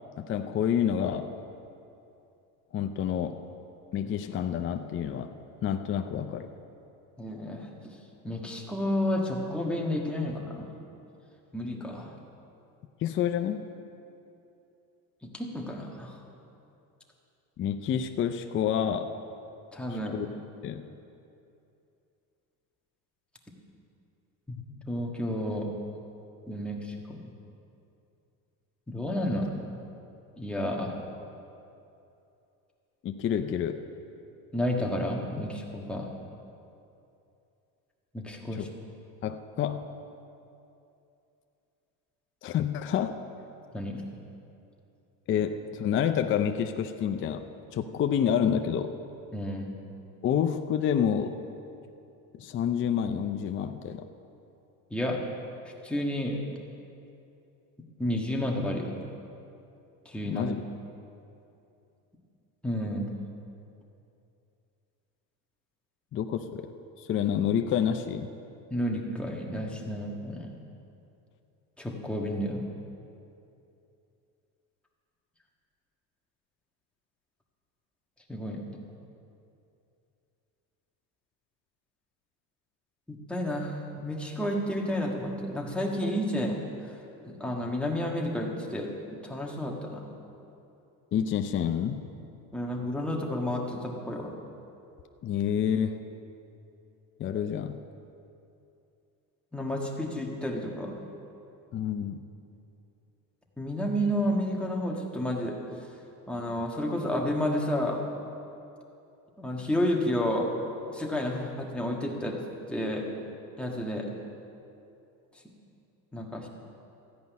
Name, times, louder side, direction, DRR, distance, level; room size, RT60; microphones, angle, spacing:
voice 1, 0.2-1.3 2.7-3.4 3.9-5.3 5.6-6.5 13.0-13.6 17.6-19.1 20.1-20.3 20.6-20.9 33.0-33.8 38.5-38.6 39.2-39.9 42.4-43.2 45.3-47.4 47.7-48.9 50.2-51.4 52.4-54.0 60.3-60.6 66.1-66.7 67.0-68.4 91.1-92.0 95.2-96.0 97.2-97.8 101.7-102.2, left 8 dB, 30° left, 7 dB, 0.5 m, -28 dB
voice 2, 7.2-8.0 8.2-10.7 11.5-12.1 15.2-16.2 19.7-20.2 24.5-25.7 26.5-27.3 28.9-29.5 30.4-31.0 34.5-36.1 38.1-38.7 43.7-44.0 49.3-49.7 54.9-55.2 55.8-56.4 58.0-59.0 60.0-60.4 62.6-63.1 68.7-70.5 71.8-72.6 78.3-78.6 83.1-87.0 87.2-90.1 92.5-94.3 99.5-101.1 103.6-105.6 106.3-108.0 109.4-110.5 110.9-112.4 112.7-113.1 113.6-114.1 116.1-116.5, left 1 dB, 5° left, -1 dB, 1.5 m, -31 dB
14.0 x 5.4 x 9.3 m, 2.7 s
cardioid pair, 125°, 41 cm